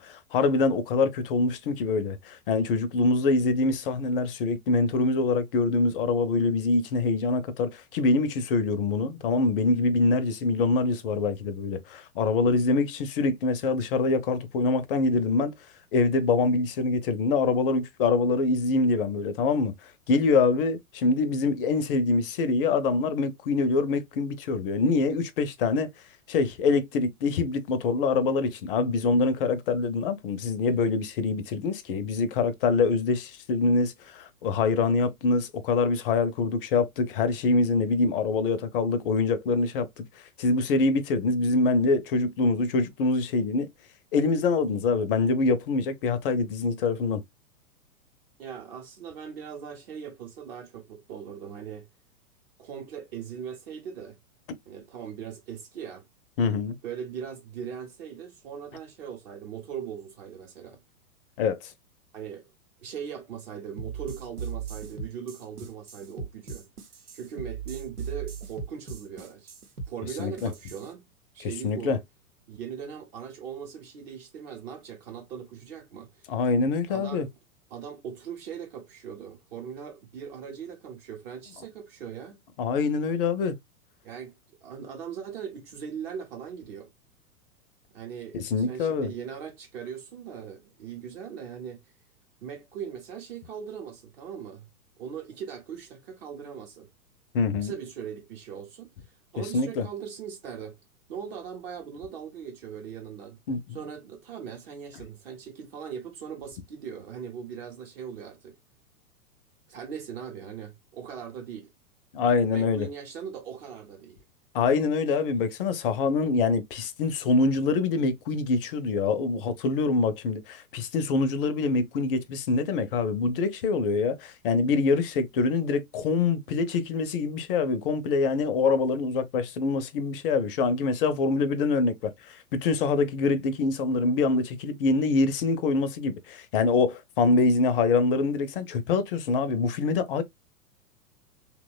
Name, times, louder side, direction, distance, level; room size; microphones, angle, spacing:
voice 1, 0.0-15.5 15.9-19.7 20.1-25.9 26.3-40.0 40.4-43.7 44.1-47.2 56.4-56.8 61.4-61.7 70.2-70.5 71.4-72.0 76.3-77.3 82.6-83.6 88.3-89.1 97.3-97.7 99.5-99.9 103.5-103.6 112.1-112.9 114.5-140.2, left 3 dB, 40° left, 0.5 m, -25 dB
voice 2, 48.4-51.9 52.6-54.2 54.7-56.0 56.8-60.8 62.1-62.5 62.8-66.7 67.1-69.5 69.9-72.0 72.5-76.3 76.9-77.3 77.7-82.4 84.0-86.9 87.9-91.8 92.4-94.7 95.0-96.9 97.6-100.8 101.1-103.4 103.7-108.6 109.7-111.7 112.5-114.2 119.3-119.5, right 7 dB, 40° right, 0.8 m, -40 dB
sound 1, 63.8-70.9, right 6 dB, 80° right, 0.8 m, -38 dB
2.8 x 2.2 x 2.3 m
figure-of-eight pair, 105°, 44 cm